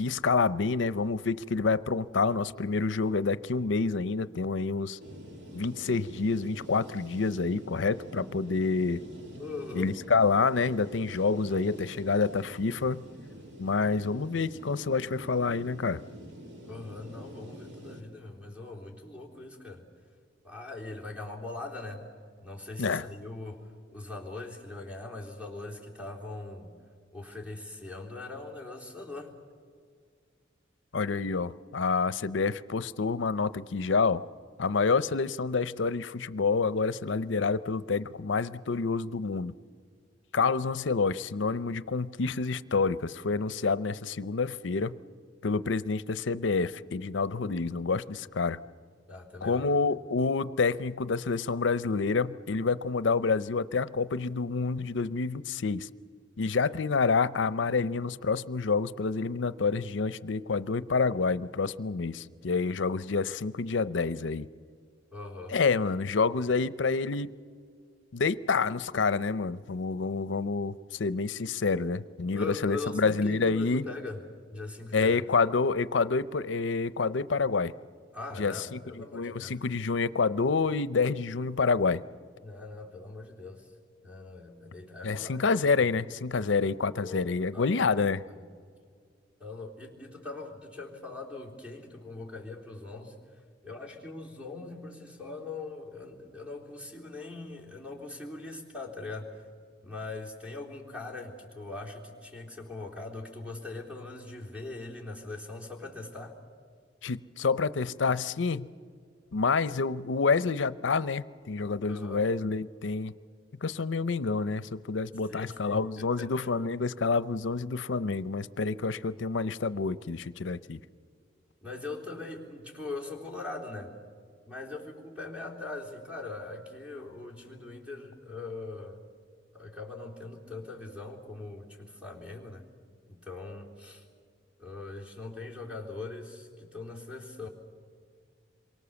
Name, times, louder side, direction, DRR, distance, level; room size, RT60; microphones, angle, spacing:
voice 1, 0.0-5.0 5.5-9.0 9.7-13.0 13.6-16.0 22.8-23.0 30.9-34.2 34.6-39.5 40.3-45.0 45.4-48.6 49.4-55.9 56.4-64.5 65.5-67.3 68.1-73.8 74.9-77.7 78.4-78.8 79.1-82.0 85.0-88.2 107.0-108.7 109.3-113.1 113.6-120.8, left 4 dB, 75° left, 16 dB, 0.6 m, -28 dB
sound 1, 5.0-18.0, equal, 70° right, 2.9 m, -47 dB
voice 2, 9.4-10.0 16.6-19.8 20.4-22.1 22.4-26.7 27.1-29.3 49.1-49.8 65.1-65.6 72.3-74.2 74.5-75.2 78.1-79.6 82.4-83.7 84.0-85.4 86.8-88.0 88.3-88.5 89.4-93.2 93.6-99.5 99.8-106.4 111.9-112.3 115.3-116.5 121.6-123.9 124.5-129.0 129.5-134.0 134.6-137.5, left 3 dB, 5° right, -5 dB, 3.6 m, -41 dB
27.0 x 23.5 x 7.1 m, 2.1 s
head